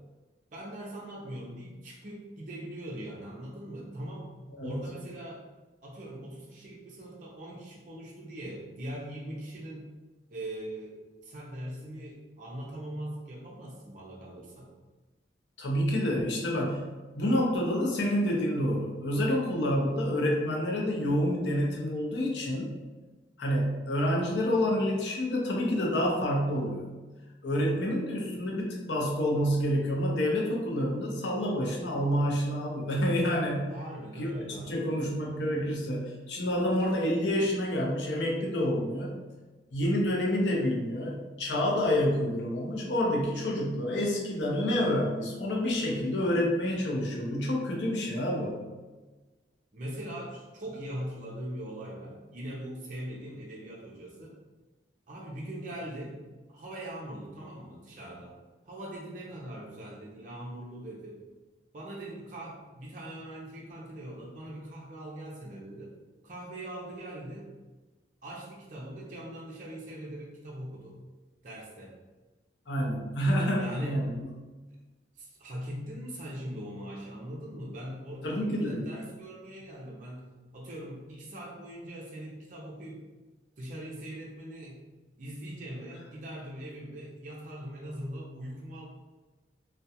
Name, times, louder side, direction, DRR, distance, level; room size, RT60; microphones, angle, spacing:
voice 1, 0.5-4.3 4.6-5.4 5.8-9.9 10.3-10.9 11.2-14.7 33.7-35.2 49.7-54.4 55.1-56.2 56.5-58.4 58.6-61.2 61.7-65.9 66.2-67.5 68.2-71.0 71.4-71.9 73.6-74.0 75.2-83.0 83.6-84.8 85.2-88.9, right 1 dB, 45° right, -4 dB, 0.5 m, -41 dB
voice 2, 4.5-4.8 15.6-16.9 17.1-22.7 23.4-26.9 27.4-33.8 34.2-39.2 39.7-48.6 72.7-74.3 78.2-78.9, equal, 80° left, -2 dB, 0.6 m, -28 dB
2.3 x 2.2 x 2.7 m, 1.2 s
head